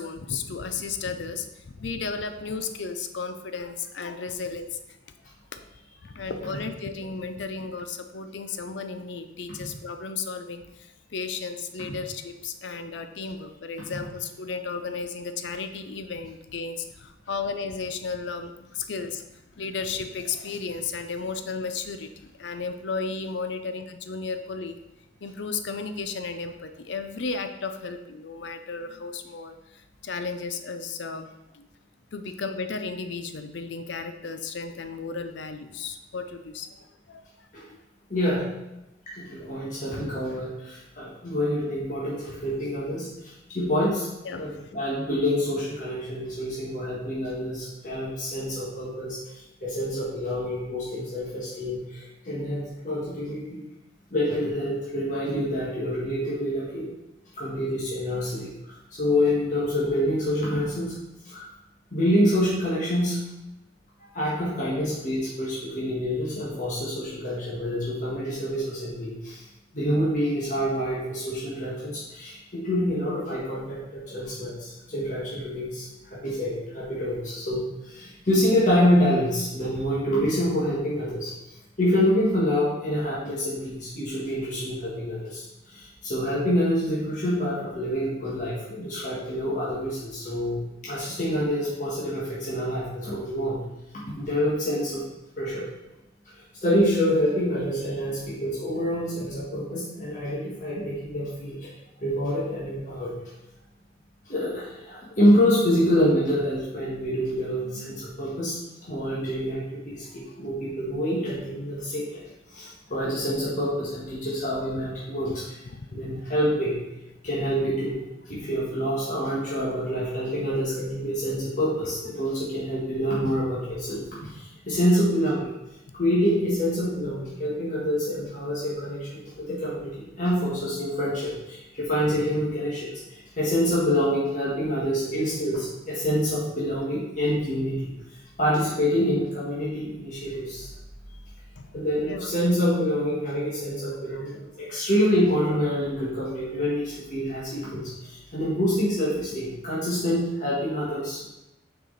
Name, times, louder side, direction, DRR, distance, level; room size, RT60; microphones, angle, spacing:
voice 1, 0.0-4.8 5.5-5.7 6.0-24.8 25.2-31.3 31.5-31.7 32.1-37.2 37.7-37.8 44.2-44.7 73.1-73.2 107.6-108.0 110.3-110.4 112.7-112.8 113.5-113.6 115.3-115.4 115.7-116.2 124.8-125.0 131.3-131.4 141.6-142.3 143.9-144.0, left 4 dB, 75° left, 8 dB, 0.6 m, -34 dB
voice 2, 38.1-38.5 39.1-53.6 54.1-56.9 57.4-58.5 58.9-60.9 61.2-61.4 61.9-63.2 64.0-69.4 69.7-81.3 81.8-93.6 94.1-95.0 95.4-95.6 96.6-101.7 102.0-103.1 104.2-108.6 108.9-112.2 112.5-115.3 115.9-116.8 117.2-118.0 118.3-125.5 125.9-129.9 130.2-137.9 138.4-140.7 141.7-151.3, equal, 45° left, -7 dB, 1.5 m, -26 dB
6.5 x 4.7 x 4.0 m, 0.94 s
head